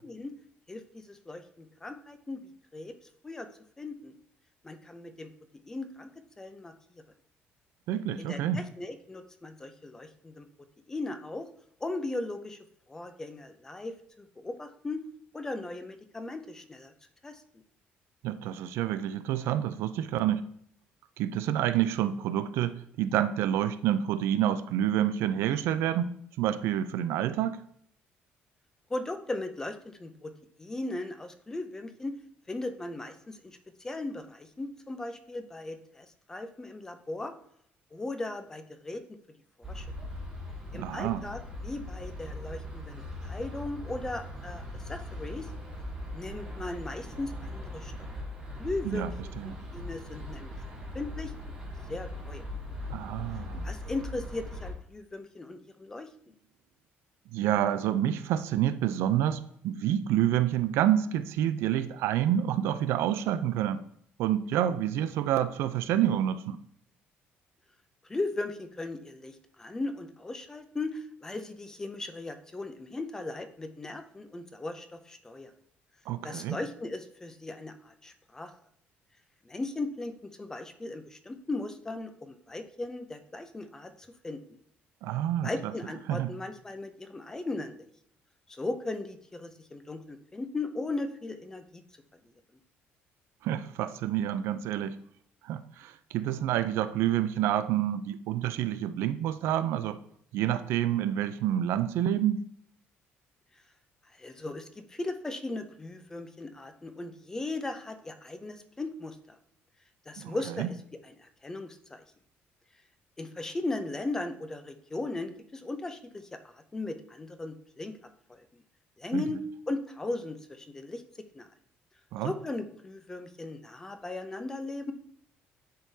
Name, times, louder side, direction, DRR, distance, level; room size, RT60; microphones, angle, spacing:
voice 1, 0.7-2.4 2.7-3.0 3.2-3.5 3.8-4.1 4.6-5.3 5.6-6.1 6.4-6.7 8.2-10.5 10.9-11.5 11.8-12.6 12.9-15.0 15.3-16.9 17.2-17.4 28.9-30.3 30.6-32.1 32.5-37.3 37.9-39.0 39.6-39.9 40.7-45.5 46.1-48.1 48.6-49.1 49.7-50.5 50.9-51.3 51.9-52.4 53.6-56.3 68.1-75.5 76.2-78.5 79.5-83.9 84.2-84.4 85.4-87.9 88.5-91.8 104.2-109.4 110.1-110.7 111.2-112.0 113.2-116.2 116.5-118.0 118.3-118.5 119.0-119.4 119.7-121.0 121.3-121.5 122.2-124.9, left 2 dB, 15° left, 8 dB, 0.5 m, -37 dB
voice 2, 7.9-8.6 18.2-20.4 21.2-27.6 40.7-41.2 48.8-49.6 52.9-53.7 57.3-63.8 64.2-66.6 76.1-76.6 85.0-85.7 86.1-86.3 93.4-95.0 95.4-100.0 100.3-102.4 110.2-110.7 119.1-119.2 122.1-122.3, right 11 dB, 80° right, 12 dB, 0.4 m, -28 dB
sound 1, 39.6-54.7, left 1 dB, 10° right, 1.5 m, -40 dB
10.0 x 3.7 x 2.7 m, 0.66 s
cardioid pair, 160°, 4 cm